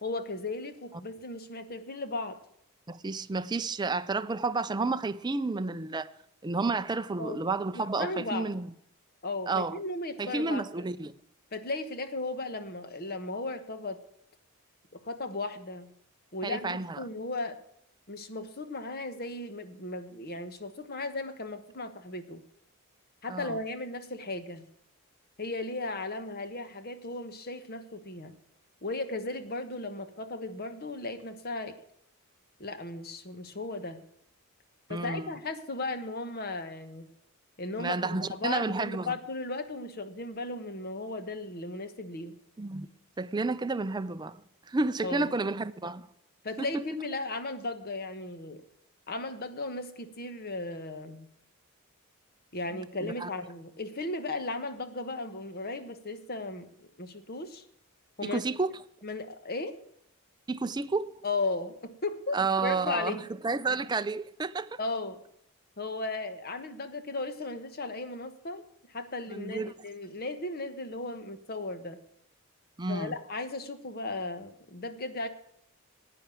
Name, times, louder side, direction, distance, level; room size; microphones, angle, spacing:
voice 1, 0.0-2.4 7.2-7.4 8.0-8.5 9.2-10.9 11.5-14.0 15.0-15.9 16.3-17.6 18.1-22.4 23.2-24.7 25.4-28.3 28.8-31.8 32.6-34.0 34.9-37.1 37.6-42.3 45.0-45.3 46.4-48.6 49.1-51.3 52.5-57.6 58.2-58.4 59.0-59.8 61.2-63.2 64.8-65.2 65.8-68.6 68.9-72.0 72.9-75.3, left 2 dB, 45° left, 1.2 m, -36 dB
voice 2, 2.9-6.1 6.4-8.7 9.5-9.8 10.2-11.1 16.4-17.0 23.3-23.6 34.9-35.3 37.8-39.1 42.6-42.9 43.2-44.4 44.7-46.1 46.6-46.9 52.7-53.3 58.2-58.7 60.5-61.2 62.3-63.2 63.4-64.8 69.3-69.7 72.8-73.1, right 3 dB, 20° right, 0.5 m, -31 dB
10.5 x 9.2 x 8.4 m
head